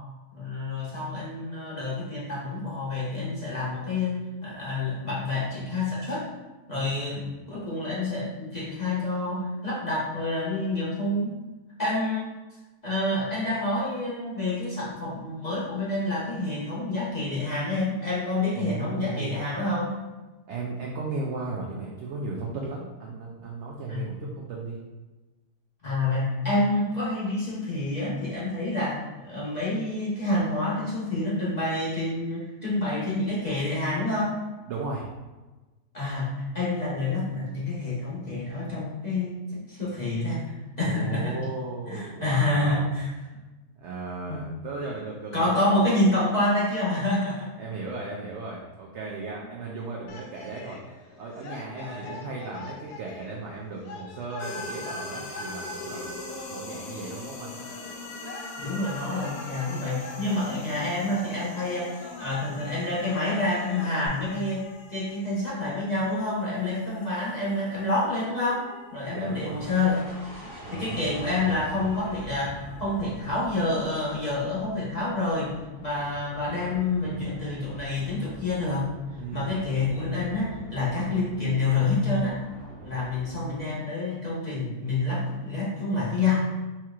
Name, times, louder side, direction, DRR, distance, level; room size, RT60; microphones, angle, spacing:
voice 1, 0.3-6.3 6.7-11.3 11.8-12.2 12.8-19.9 23.9-24.0 25.8-34.4 35.9-40.4 40.8-41.3 41.9-43.1 44.3-44.4 45.3-47.5 51.7-52.2 58.6-68.6 68.9-70.1 70.7-72.5 72.8-78.9 79.3-82.4 82.8-86.5, left 2 dB, 35° left, -8 dB, 0.8 m, -28 dB
voice 2, 6.7-7.3 18.5-19.4 20.5-24.8 34.7-35.1 40.8-43.0 43.2-43.3 43.7-45.6 47.6-56.2 56.5-57.5 69.1-69.6 70.6-71.3 79.2-79.6 82.8-83.4, right 3 dB, 80° right, -2 dB, 0.6 m, -36 dB
sound 1, 50.1-64.1, left 3 dB, 90° left, 1.2 m, -45 dB
sound 2, 54.4-73.0, left 2 dB, 70° left, 1.3 m, -42 dB
sound 3, 69.4-83.6, equal, 25° right, 1.4 m, -45 dB
4.5 x 2.9 x 2.3 m, 1.2 s
omnidirectional pair, 1.7 m